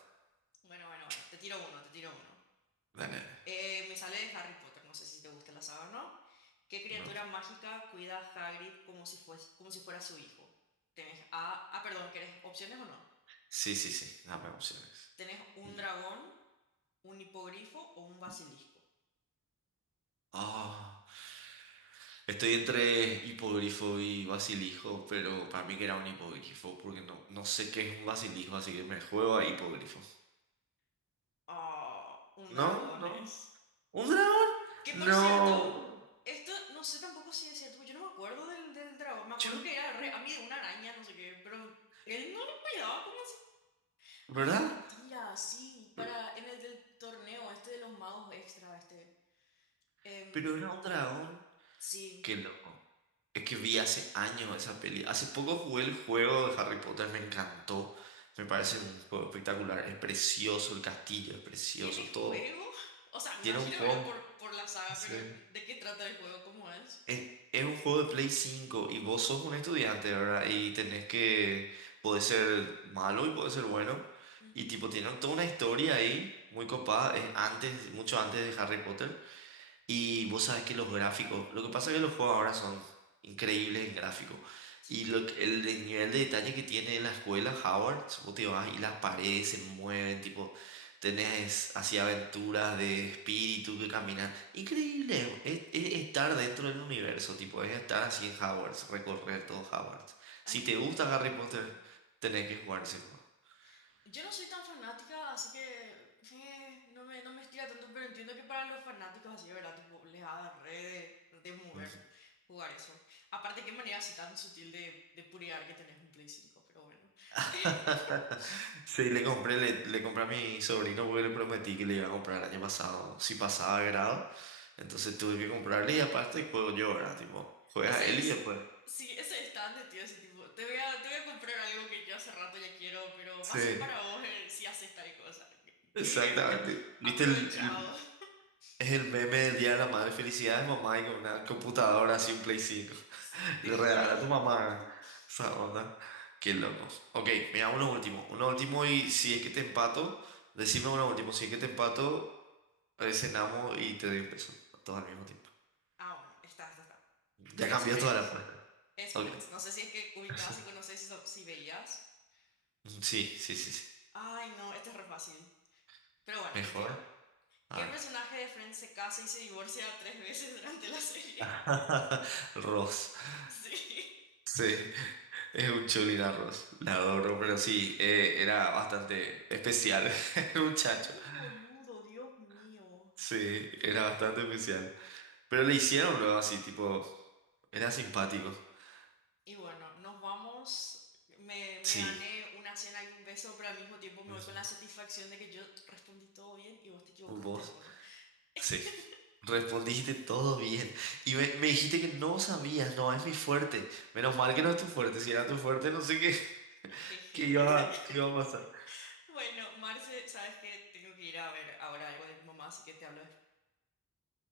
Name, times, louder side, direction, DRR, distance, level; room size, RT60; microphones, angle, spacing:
voice 1, 0.6-2.4 3.5-10.5 11.0-13.0 15.2-16.3 17.0-18.6 31.5-33.5 34.8-35.7 36.3-41.7 42.1-43.4 44.0-49.1 50.0-50.6 51.8-52.2 61.8-67.0 74.4-74.7 84.8-85.1 100.5-101.8 103.6-116.4 116.7-117.8 118.4-118.6 127.9-128.3 128.9-135.4 136.0-136.8 137.0-138.1 138.6-138.8 143.2-144.2 145.0-145.3 156.0-156.8 157.7-158.3 159.0-162.0 164.1-165.5 166.3-167.0 167.7-171.5 173.5-174.1 174.6-174.8 180.8-183.1 189.5-191.0 191.3-198.3 198.6-198.7 206.9-208.0 208.9-213.4, left 4 dB, 45° left, 3 dB, 0.4 m, -44 dB
voice 2, 2.9-3.4 13.5-15.1 20.3-30.1 32.5-33.2 33.9-35.9 39.4-39.6 44.3-44.7 50.3-51.4 52.2-52.7 53.5-62.4 63.4-64.0 65.0-65.3 67.1-67.2 67.5-82.9 83.2-99.9 100.2-103.0 111.7-111.8 117.3-127.5 127.7-128.6 133.4-133.8 135.9-136.7 137.0-137.7 138.8-152.2 153.0-154.5 154.9-155.2 157.5-158.4 159.1-159.3 160.3-160.5 162.8-163.8 165.9-166.0 166.5-167.0 167.7-167.9 171.4-173.5 174.5-181.6 183.2-187.1 187.7-189.0 191.8-192.2 194.3-194.4 197.3-198.1 198.6-198.8 199.4-206.5 206.9-208.5 208.7-209.1, right 6 dB, 60° right, 7 dB, 0.3 m, -34 dB
4.8 x 2.5 x 2.5 m, 0.99 s
head